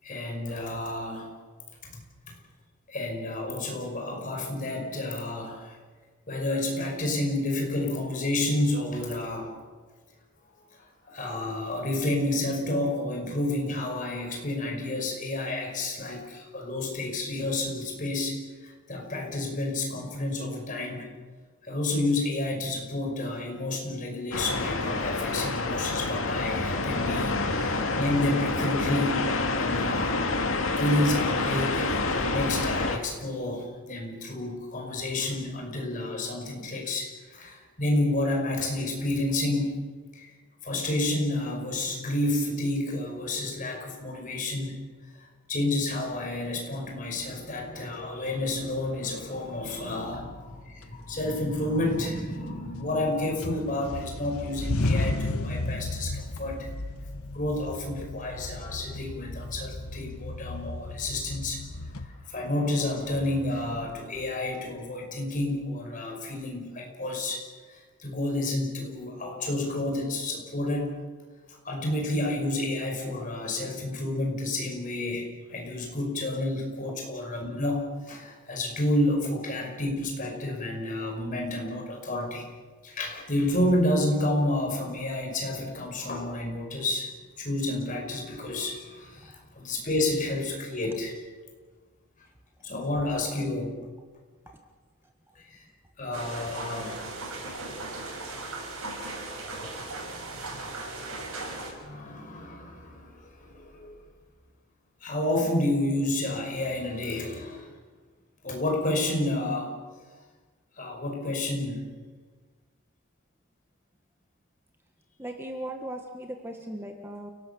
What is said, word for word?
and uh, and uh, also apart from that, uh, whether it's practicing difficult conversations or uh, uh, reframing self-talk or improving how I explain ideas, A I acts like a low-stakes rehearsal space. That practice builds confidence over time. I also use A I to support uh, emotional regulation, not by fixing emotions, but by helping me name them accurately. Feelings are vague. Next, I explore them through conversation until uh, something clicks. Naming what I'm actually experiencing, frustration uh, versus grief, fatigue uh, versus lack of motivation, changes how I respond to myself. That uh, awareness alone is a form of uh, self improvement. What I'm careful about is not using A I to bypass discomfort. Growth often requires uh, sitting with uncertainty, boredom, or resistance. If I notice I'm turning uh, to A I to avoid thinking or uh, feeling, I pause. The goal isn't to outsource growth, it's to support it. Ultimately, I use A I for uh, self improvement the same way I use good journal, coach, or um, you know, as a tool for clarity, perspective, and uh, momentum, not authority. The improvement doesn't come uh, from A I itself, it comes from what I notice, choose, and practice because of the space it helps create. So, I want to ask you uh, how often do you use uh, A I in a day? Or what question? Uh, uh, what question? Like you want to ask me the question, like, uh,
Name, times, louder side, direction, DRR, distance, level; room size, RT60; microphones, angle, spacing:
voice 1, 0.0-1.3 1.8-1.9 2.9-5.8 6.3-9.5 11.1-21.1 21.6-30.2 30.8-39.9 40.1-40.3 40.6-44.8 45.5-56.7 57.3-61.6 61.9-67.4 67.7-70.9 71.6-82.5 82.8-91.2 92.6-93.7 95.4-95.6 96.0-97.0 100.0-104.0 105.0-107.7 108.4-109.7 110.8-111.9, left 1 dB, 35° left, 0 dB, 5.7 m, -30 dB
sound 1, 24.3-33.0, left 3 dB, 70° left, 2.3 m, -28 dB
sound 2, 50.8-51.5 51.9-53.1 53.4-62.1, left 2 dB, 90° left, 1.6 m, -33 dB
sound 3, 96.1-101.7, right 2 dB, 80° right, 7.2 m, -37 dB
voice 2, 115.2-117.3, right 1 dB, 10° right, 4 dB, 1.4 m, -38 dB
29.5 x 18.5 x 7.0 m, 1.4 s
head